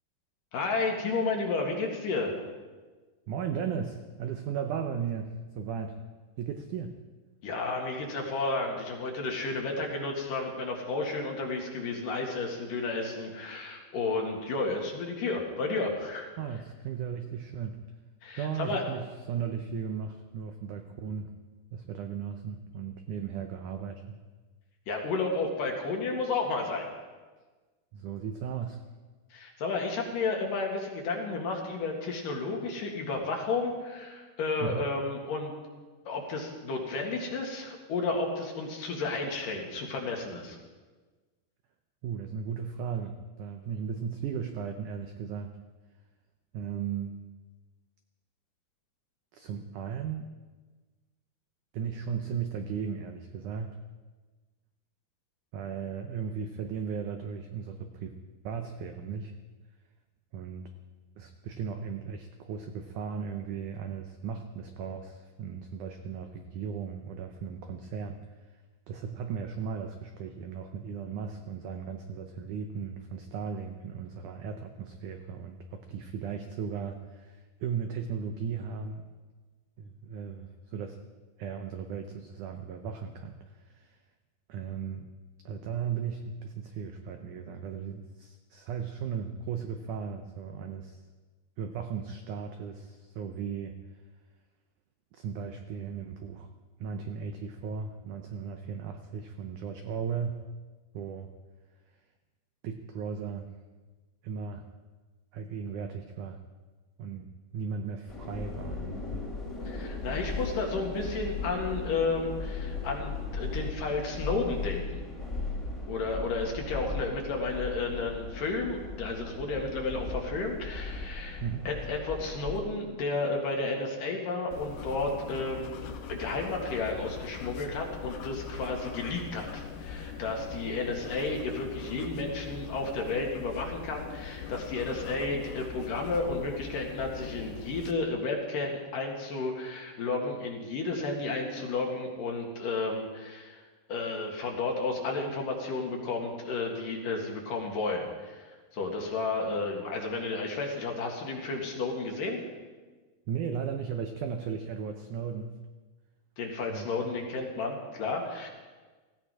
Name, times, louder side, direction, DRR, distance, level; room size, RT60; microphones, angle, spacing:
voice 1, 0.5-2.4 7.4-16.3 18.2-18.8 24.9-26.9 29.3-35.5 36.1-40.6 109.6-115.0 115.9-143.6 143.9-152.4 156.4-158.5, left 3 dB, 60° left, 1 dB, 3.3 m, -32 dB
voice 2, 3.3-6.0 6.4-7.0 16.4-17.8 18.4-21.3 21.7-24.2 27.9-28.8 34.6-34.9 42.0-45.5 46.5-47.2 49.3-50.3 51.7-53.8 55.5-58.1 58.4-59.3 60.3-60.7 61.2-68.6 68.9-79.1 79.8-81.0 81.4-84.0 84.5-85.1 85.5-91.0 91.6-93.8 95.1-96.5 96.8-100.4 100.9-101.3 102.6-103.5 104.2-104.7 105.3-106.4 107.0-109.3 121.4-121.7 153.3-155.6 156.7-157.2, right 7 dB, 85° right, 6 dB, 1.7 m, -36 dB
sound 1, 108.1-122.6, left 3 dB, 20° left, 2.2 m, -37 dB
sound 2, 124.5-137.9, left 7 dB, 75° left, 2.8 m, -41 dB
18.0 x 16.0 x 4.9 m, 1.3 s
omnidirectional pair, 4.7 m